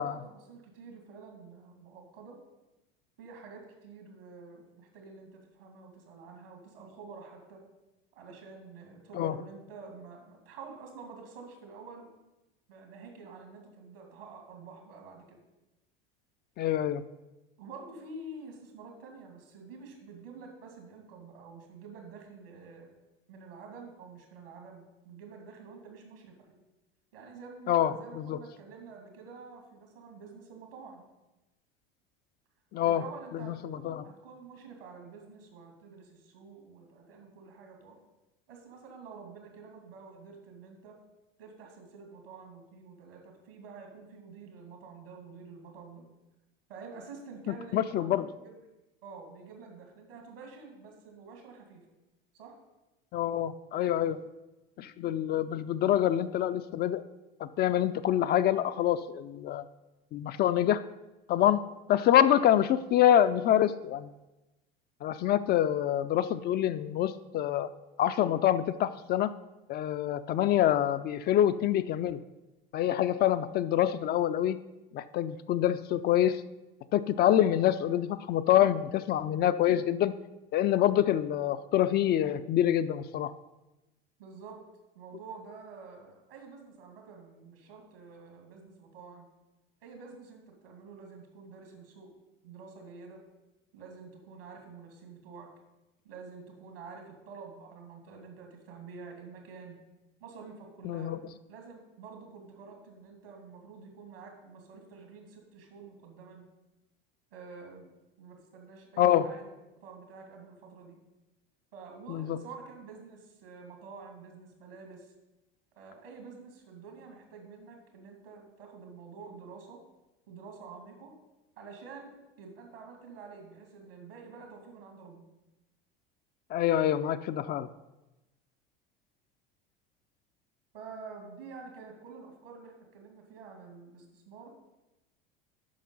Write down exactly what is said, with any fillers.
تفاصيل كتير فعلا معقدة. في حاجات كتير آه، محتاج ان انت تفهمها وتسأل عنها وتسأل خبراء حتى، علشان تقدر ان اه. انت ما ما- تحاول اصلا ما تخسرش في الاول، ناهيك عن ان انت تبدأ تحقق ارباح بقى بعد كده. ايوه ايوه. وبرضه في استثمارات تانية، بس دي مش بتجيب لك باسيف انكم بقى، او مش بتجيب لك دخل آه، من العدم، او مش من العدم بتجيب لك دخل وانت مش مشرف عليه. يعني زي ما زي اه ما كنا بالظبط. اتكلمنا قبل كده في مثلا بيزنس المطاعم. في اه الاول انت بزنس هتكون المطاعم. هتكون مشرف على البيزنس وهتدرس السوق وهتعمل كل حاجه تقف. بس مثلا لو ربنا كرمك بقى وقدرت ان انت تفتح سلسله مطاعم واثنين وثلاثه، ففي بقى هيكون في مدير للمطعم ده ومدير للمطعم ده، فهيبقى سيستم انت كامل مشرف يبقى برضه. بيجيب لك اه بيجيب لك دخل. انت هتباشر بس مباشره خفيفه، صح؟ اه ايوه ايوه. مش بال... مش بالدرجه اللي انت لا لسه بادئ فبتعمل انت كل حاجه، لا خلاص ال- المشروع نجح طبعا. بس برضه كان بشوف فيها ان فيها ريسك يعني. انا سمعت آه، دراسه بتقول لي ان وسط عشر مطاعم بتفتح في السنه، ثمانيه بيقفلوا واثنين بيكملوا. فهي حاجه فعلا محتاج دراسه في الاول قوي، محتاج تكون دارس السوق كويس، محتاج تتعلم من الناس اوريدي فاتحه مطاعم وتسمع منها كويس جدا، لان برضك الخطوره فيه كبيره جدا الصراحه. بالظبط. الموضوع ده اي بزنس عامه، مش شرط آه، بزنس مطاعم. اي بزنس انت بتعمله لازم تكون دارس السوق دراسة جيدة، لازم تكون عارف المنافسين بتوعك، لازم تكون عارف الطلب على المنطقة اللي انت هتفتح بيها، المكان، مصاريفك كلها. بالظبط. لازم برضو كنت قرأت ان انت المفروض يكون معاك مصاريف تشغيل ست شهور مقدما. آه، ما تستناش اي اه عائد من المطعم بتاعك قبل الفترة دي. ف بالظبط. وسواء كان بيزنس آه، مطاعم، بيزنس ملابس، آه، اي بزنس في الدنيا محتاج منك ان انت تاخد الموضوع دراسة ودراسة عميقة، علشان يبقى انت عملت اللي عليك، بحيث ان الباقي بقى توفيق من عند ربنا. ايوه ايوه معاك في ده فعلا. فدي يعني كانت كل الافكار اللي احنا اتكلمنا فيها عن الاستثمار.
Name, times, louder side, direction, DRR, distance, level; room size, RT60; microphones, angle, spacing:
voice 1, 0.0-2.4 3.2-7.6 8.1-12.1 12.7-15.4 17.6-22.9 23.3-26.6 27.1-31.1 32.9-38.0 38.5-41.0 41.4-46.0 46.7-48.6 49.0-51.8 52.3-52.5 84.2-84.6 84.9-89.3 89.8-92.1 92.4-93.2 93.7-95.5 96.0-99.8 100.2-101.1 101.5-106.5 107.3-107.9 108.2-109.5 109.8-111.0 111.7-115.1 115.8-119.8 120.3-121.1 121.6-125.2 130.7-134.5, right 4 dB, 75° right, 3 dB, 2.4 m, -48 dB
voice 2, 16.6-17.0 27.7-28.4 32.7-33.0 33.6-34.0 47.5-48.2 53.1-54.2 54.8-57.0 57.4-59.6 60.1-60.8 61.3-61.6 61.9-64.1 65.0-67.7 68.0-69.4 69.7-72.2 72.7-74.6 74.9-76.4 76.9-80.1 80.5-83.3 100.8-101.2 109.0-109.3 112.1-112.4 126.5-127.7, left 11 dB, 35° left, 11 dB, 0.4 m, -26 dB
8.7 x 5.9 x 5.3 m, 1.0 s
hypercardioid pair, 75°, 29 cm